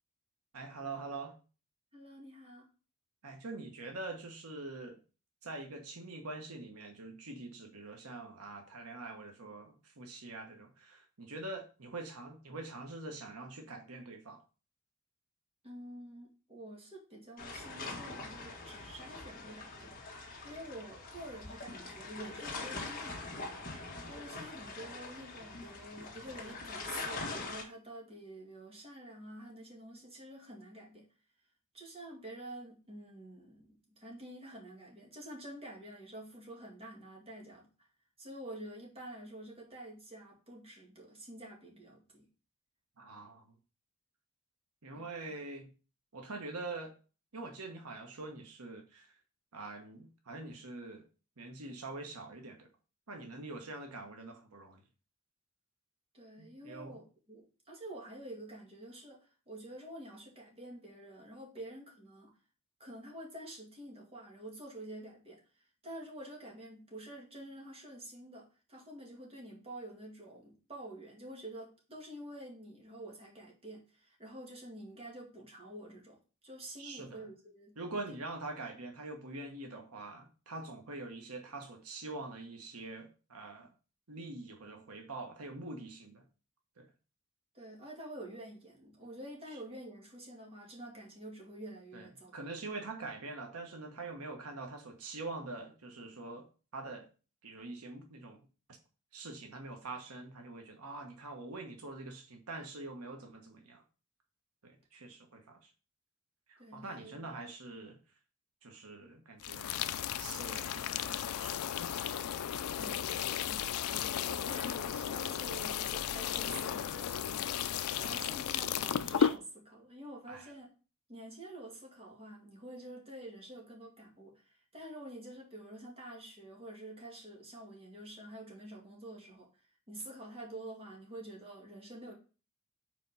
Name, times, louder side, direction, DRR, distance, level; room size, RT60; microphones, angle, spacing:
voice 1, 0.5-1.3 3.2-5.0 5.4-14.4 43.0-43.5 44.8-45.7 46.1-46.9 47.3-49.1 49.5-51.0 51.4-52.7 53.1-54.8 56.4-57.0 76.8-77.3 77.8-83.7 84.1-86.2 86.8-86.9 91.9-96.5 96.7-97.1 97.4-98.4 99.1-103.8 104.6-105.7 106.5-108.0 108.6-109.7 110.2-111.8 113.7-114.0 114.5-114.7 117.9-118.2 120.3-120.5, right 2 dB, 90° right, 4 dB, 1.2 m, -44 dB
voice 2, 1.9-2.7 15.6-20.0 20.4-31.1 31.7-37.7 38.2-42.3 44.9-45.1 56.1-59.2 59.5-62.3 62.8-65.4 65.8-76.2 76.4-77.7 87.5-92.3 106.6-107.2 112.8-117.5 118.0-120.7 121.1-129.5 129.9-132.1, right 1 dB, 25° right, -2 dB, 2.1 m, -48 dB
sound 1, 17.4-27.6, left 3 dB, 40° left, 1.5 m, -43 dB
Watering with a Watering Can, 109.4-119.4, left 8 dB, 85° left, 0.4 m, -34 dB
5.0 x 4.5 x 5.4 m, 0.35 s
head